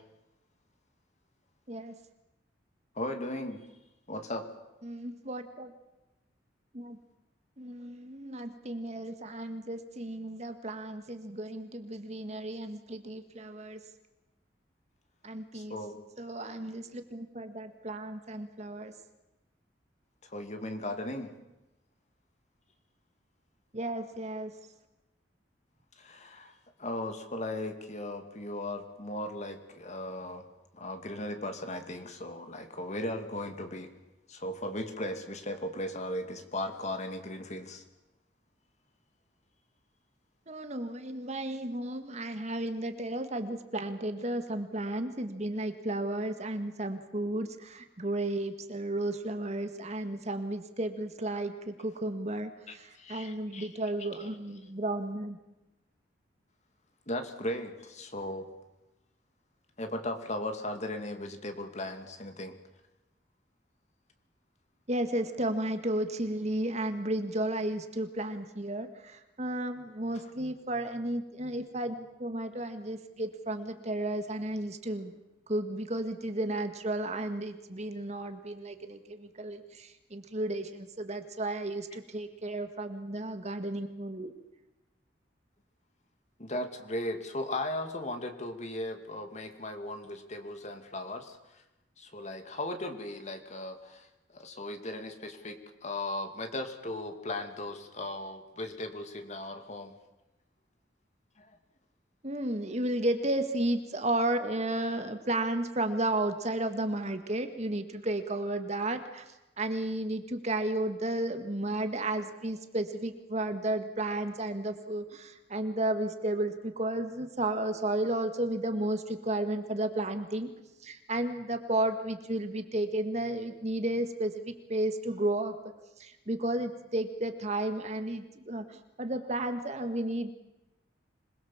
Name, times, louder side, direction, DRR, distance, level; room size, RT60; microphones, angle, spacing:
voice 1, 1.7-2.0 4.8-5.7 6.7-7.0 7.6-13.8 15.2-15.8 16.2-18.9 23.7-24.6 40.5-55.4 64.9-75.2 75.5-84.3 102.2-120.5 120.8-125.6 126.0-130.3, right 1 dB, 40° right, 8 dB, 1.9 m, -33 dB
voice 2, 2.9-3.7 4.1-4.5 15.5-16.0 20.2-21.3 26.0-30.5 30.7-33.9 34.3-37.8 52.7-54.1 57.1-58.5 59.8-62.6 70.1-70.3 86.4-91.6 92.0-94.1 94.3-99.9 101.4-101.5, left 1 dB, 40° left, 7 dB, 2.5 m, -37 dB
26.5 x 21.5 x 7.4 m, 0.96 s
head